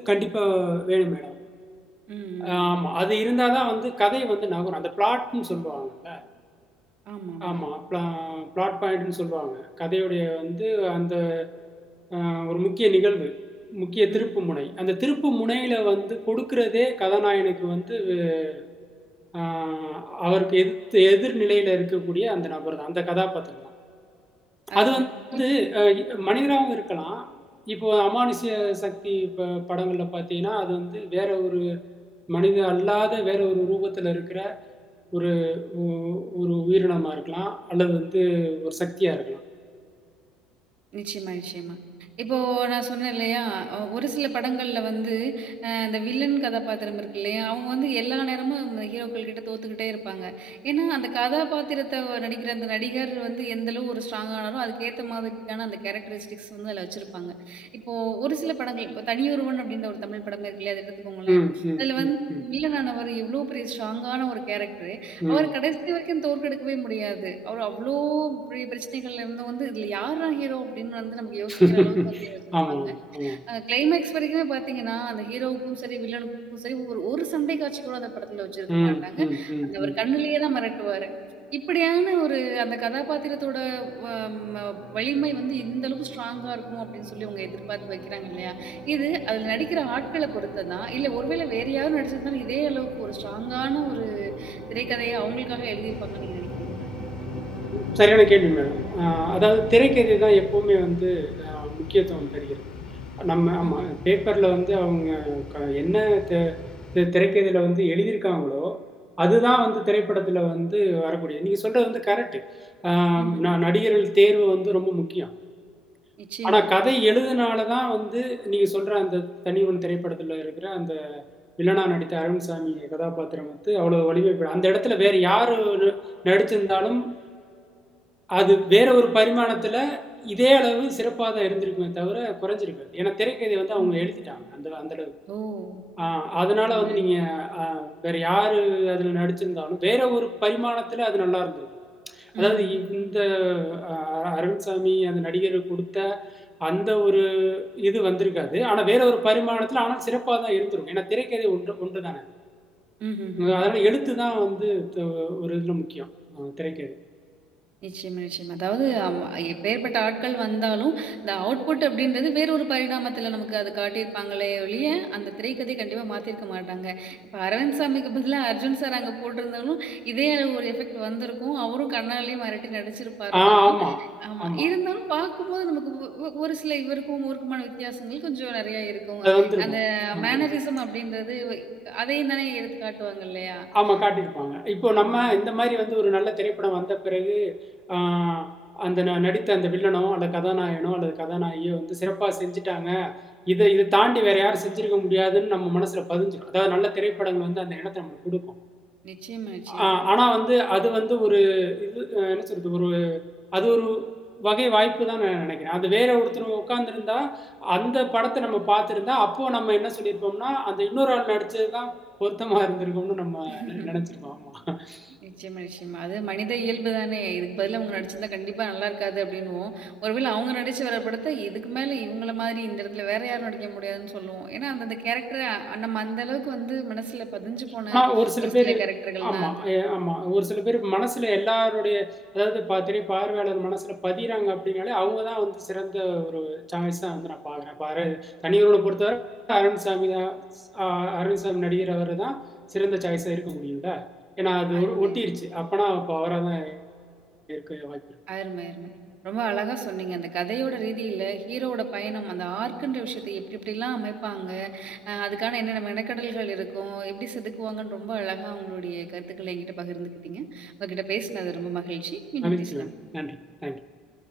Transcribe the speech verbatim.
கண்டிப்பா வேணும் மேடம். ம். ஆமா. அது இருந்தா தான் வந்து கதை வந்து நகரும். அந்த பிளாட்ன்னு சொல்லுவாங்கல்ல. ஆமாமா. ஆமா. ப்ளா பிளாட் பாயிண்ட்ன்னு சொல்லுவாங்க. கதையுடைய வந்து அந்த அ ஒரு முக்கிய நிகழ்வு, முக்கிய திருப்பு முனை. அந்த திருப்பு முனையில வந்து கொடுக்கிறதே கதாநாயகனுக்கு வந்து ஆ அவருக்கு எதிர்த்து எதிர் நிலையில இருக்கக்கூடிய அந்த நபர் தான். அந்த கதாபாத்திரம் தான். அது ஆ. வந்து அ மனிதராவும் இருக்கலாம். இப்போ அமானுஷ்ய சக்தி ப படங்கள்ல பார்த்தீங்கன்னா, அது வந்து வேற ஒரு மனித அல்லாத வேற ஒரு ரூபத்தில இருக்கிற ஒரு ஒ ஒரு உயிரினமா இருக்கலாம். அல்லது வந்து ஒரு சக்தியா இருக்கலாம். நிச்சயமா, நிச்சயமா. இப்போ நான் சொன்னேன் இல்லையா, அ ஒரு சில படங்கள்ல வந்து அ இந்த வில்லன் கதாபாத்திரம் இருக்கு இல்லையா, அவங்க வந்து எல்லா நேரமும் அந்த ஹீரோக்கள் கிட்ட தோத்துக்கிட்டே இருப்பாங்க. ஏன்னா, அந்த கதாபாத்திரத்த நடிக்கிற அந்த நடிகர் வந்து எந்த அளவு ஒரு ஸ்ட்ராங் ஆனாலும், அதுக்கேத்த மாதிரியான அந்த கேரக்டரிஸ்டிக்ஸ் வந்து அதில வச்சிருப்பாங்க. இப்போ ஒரு சில படங்கள் இப்போ "தனியொருவன்" அப்படின்ற ஒரு தமிழ் படமே இருக்கு இல்லையா, அத எடுத்துக்கோங்களேன். ம், ம், அதில ம், வந்து ம். வில்லனானவர் எவ்வளோ பெரிய ஸ்ட்ராங்கான ஒரு கேரக்டரு. அவர் ம். கடைசி வரைக்கும் தோற்கடிக்கவே முடியாது. அவர் அவ்ளோ பெரிய பிரச்சனைகள்ல இருந்தும் வந்து, "இதில யார்ரா ஹீரோ?" அப்படின்னு வந்து நமக்கு யோசிக்கிற அளவுக்கு வந்து ஆமா, வச்சிருப்பாங்க. ஆமா. அ கிளைமேக்ஸ் வரைக்குமே பார்த்தீங்கன்னா, அந்த ஹீரோவுக்கும் சரி, வில்லனுக்கும் சரி ஒரு ஒரு சண்டை காட்சி கூட அந்த படத்துல வச்சிருக்க ம், மாட்டாங்க. ம், ம், அந்த அவர் ம். கண்ணுலயே தான் மிரட்டுவாரு. இப்படியான ஒரு அந்த கதாபாத்திரத்தோட வ ம வலிமை வந்து இந்த அளவுக்கு ஸ்ட்ராங்கா இருக்கும் அப்படின்னு சொல்லி அவங்க எதிர்பார்த்து வைக்கிறாங்க இல்லையா? இது அதில நடிக்கிற ஆட்கள பொறுத்ததா? இல்ல ஒருவேளை வேற யாரும் நடிச்சிருந்தாலும் இதே அளவுக்கு ஒரு ஸ்ட்ராங்கான ஒரு திரைக்கதைய அவங்களுக்காக எழுதியிருப்பாங்கன்னு நீங்க நினைக்கிறீங்களா? சரியான கேள்வி மேடம். அ அதாவது திரைக்கதை தான் எப்பவுமே வந்து அ முக்கியத்துவம் பெறுகிறது. நம்ம ஆமா ம்ஹ்ம். பேப்பர்ல வந்து அவங்க க என்ன தி தி திரைக்கதையில வந்து எழுதியிருக்காங்களோ, அதுதான் வந்து திரைப்படத்தில வந்து வரக்கூடியது. நீங்க சொல்றது வந்து கரெக்ட்டு. ஆ ம்ஹ்ம். ந நடிகர்கள் தேர்வு வந்து ரொம்ப முக்கியம். ஆனா நிச்சயமா. கதை எழுதுனால தான் வந்து நீங்க சொல்ற அந்த "தனி ஒருவன்" திரைப்படத்தில இருக்கிற அந்த வில்லனா நடித்த அரவிந்த் சாமி கதாபாத்திரம் வந்து அவ்வளோ வலிமை பெ அந்த இடத்துல வேற யாரு ஒரு நடிச்சிருந்தாலும் அது வேற ஒரு பரிமாணத்தில இதே அளவு சிறப்பா தான் இருந்திருக்குமே தவிர குறைஞ்சிருக்காது. ஏன்னா திரைக்கதை வந்து அவங்க ம்ஹ்ம். எழுதிட்டாங்க. அந்த அந்த அளவுக்கு. ஓ! ஆ அதனால வந்து அருமை. நீங்க அ வேற யாரு அதில நடிச்சிருந்தாலும், வேற ஒரு பரிமாணத்தில அது நல்லா இருந்திருக்கும். அதாவது ம்ஹ்ம். இந்த அ அரவிந்த்சாமி அந்த நடிகர் குடுத்த அந்த ஒரு இது வந்திருக்காது. ஆனா வேற ஒரு பரிமாணத்தில ஆனா சிறப்பா தான் இருந்திருக்கும். ஏன்னா திரைக்கதை ஒன்று ஒன்று தானே. ம்ஹ்ஹ்ம். அதனால எழுத்து தான் வந்து த ஒரு இதில முக்கியம். அ திரைக்கதை. நிச்சயமா, நிச்சயமா. அதாவது அவ் எப்பேர்ப்பட்ட ஆட்கள் வந்தாலும், இந்த அவுட்புட் அப்படின்றது வேற ஒரு பரிணாமத்தில நமக்கு அது காட்டியிருப்பாங்களே ஒழிய, அந்த திரைக்கதைய கண்டிப்பா மாத்தியிருக்க மாட்டாங்க. இப்ப அரவிந்த் சாமிக்கு பதிலா அர்ஜுன் சார் அங்க போட்டிருந்தாலும், இதே ஒரு எஃபெக்ட் வந்திருக்கும். அவரும் கண்ணாலயே மிரட்டி ஆ நடிச்சிருப்பாரு தான். ஆமா, ஆமா. ஆமா. இருந்தாலும் பார்க்கும்போது நமக்கு ஒ ஒ ஒரு சில இவருக்கும் அவருக்குமான வித்தியாசங்கள் கொஞ்சம் நெறையா இருக்கும். அது அந்த வந்திருக்கும். வந்திருக்கும். மேனரிசம் அப்படின்றது அதையும் தானே எடுத்து காட்டுவாங்க இல்லையா? ஆமா காட்டியிருப்பாங்க. இப்போ நம்ம ஆமா. இந்த மாரி வந்து ஒரு நல்ல திரைப்படம் வந்த பிறகு, ஆ அந்த ந நடித்த அந்த வில்லனோ, அல்லது கதாநாயகனோ, அல்லது கதாநாயகியோ வந்து சிறப்பா செஞ்சுட்டாங்க. இத இத தாண்டி வேற யாரும் செஞ்சிருக்க முடியாதுன்னு நம்ம மனசுல பதிஞ்சிரும். அதாவது நல்ல திரைப்படங்கள் வந்து அந்த எண்ணத்த நமக்கு குடுக்கும். நிச்சயமா, ஆ நிச்சயமா. ஆனா வந்து அது வந்து ஒரு இது அ என்ன சொல்றது? ஒரு அது ஒரு வகை வாய்ப்பு தான் நான் நெனைக்கிறேன். அது வேற ஒருத்தர் உட்கார்ந்திருந்தா, அந்த படத்த நம்ம பார்த்திருந்தா, அப்போ நம்ம என்ன சொல்லியிருப்போம்னா, அந்த இன்னொரு ஆள் நடிச்சது தான் பொருத்தமா இருந்திருக்கும்னு நம்ம நெ நெனச்சிருப்போம். ஆமா. நிச்சயமா, நிச்சயமா. அது மனித இயல்பு தானே. இதுக்கு பதிலா அவங்க நடிச்சிருந்தா கண்டிப்பா நல்லா இருக்காது அப்டின்னுவோம். ஒருவேள அவங்க நடிச்ச வர படத்த இதுக்கு மேல இவங்கள மாதிரி இந்த இடத்துல வேற யாரும் நடிக்க முடியாதுன்னு சொல்லுவோம். ஏன்னா, அந்தந்த கேரக்டர நம்ம அந்த அளவுக்கு வந்து மனசுல பதிஞ்சு போன ஆனா ஒரு சில ஒரு பேரு சில கேரக்டர்கள் தான் ஆமா, அது. எ ஆமா. ஒரு சில பேர் மனசுல எல்லாருடைய அதாவது ப திரை பார்வையாளர் மனசுல பதியிறாங்க அப்டின்னாலே, அவங்க தான் வந்து சிறந்த ஒரு சாய்ஸா வந்து நான் பார்க்குறேன். இப்ப அர தனியொருவன பொறுத்தவர அரவிந்த்சாமி தான் அ அரவிந்த்சாமி நடிகர் அவரு தான் சிறந்த சாய்ஸா இருக்க முடியும்ல. ஏன்னா அது ஒ அருமை. ஒட்டிருச்சு. அப்பனா அப்ப அவரா தான் இருக்க வாய்ப்பு இருக்கு. அருமை, அருமை. ரொம்ப அழகா சொன்னீங்க. அந்த கதையோட ரீதியில ஹீரோவோட பயணம், அந்த ஆர்க்குன்ற விஷயத்த எப்டி எப்டிலாம் அமைப்பாங்க, அ அதுக்கான என்னென்ன மெனக்கடல்கள் இருக்கும், எப்படி செதுக்குவாங்கன்னு ரொம்ப அழகா உங்களுடைய கருத்துக்கள என்கிட்ட பகிர்ந்துக்கிட்டீங்க. உங்ககிட்ட பேசினது ரொம்ப மகிழ்ச்சி. மீண்டும் மகிழ்ச்சி பேசலாம். மேடம். நன்றி. Thank you.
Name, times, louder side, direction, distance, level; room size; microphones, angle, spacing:
voice 1, 0.0-1.4 2.4-6.2 7.4-11.5 12.1-13.4 13.7-18.6 19.3-23.7 24.7-27.3 27.7-31.8 32.3-34.6 35.1-39.4 61.3-62.4 65.2-65.5 71.5-73.4 78.7-79.9 97.7-102.6 103.2-106.6 106.9-108.8 109.2-112.4 112.8-115.3 116.4-121.3 121.6-127.2 128.3-135.1 136.0-141.7 142.1-146.3 146.6-152.2 153.4-156.1 156.3-156.9 173.3-174.1 174.4-174.7 179.2-179.8 180.1-180.5 183.7-187.6 187.9-193.2 193.5-198.4 199.7-203.2 203.5-204.1 204.4-215.1 227.9-228.9 229.2-242.4 242.7-244.1 244.4-246.8 247.5-248.0 262.4-262.9 263.1-263.8, right 1 dB, 5° right, 0.8 m, -23 dB
voice 2, 2.1-2.7 7.1-7.6 14.1-14.5 24.7-25.0 25.3-25.4 40.9-41.8 42.2-61.4 61.8-72.4 72.7-81.1 81.5-96.9 103.6-103.9 113.2-113.5 116.2-116.6 133.8-134.1 135.3-135.8 136.6-137.1 142.3-142.9 153.0-153.7 157.8-173.7 174.2-179.3 179.6-183.7 184.9-185.4 199.0-199.9 213.5-213.9 215.2-228.0 228.4-229.6 244.7-245.4 248.3-248.9 249.2-262.9, right 7 dB, 45° right, 2.4 m, -29 dB
sound 1, 82.7-100.4, right 4 dB, 30° right, 2.0 m, -41 dB
sound 2, 87.4-103.3, left 9 dB, 80° left, 0.5 m, -38 dB
sound 3, 95.9-107.1, left 3 dB, 30° left, 3.4 m, -41 dB
27.0 x 17.5 x 9.1 m
figure-of-eight pair, 65°, 3 cm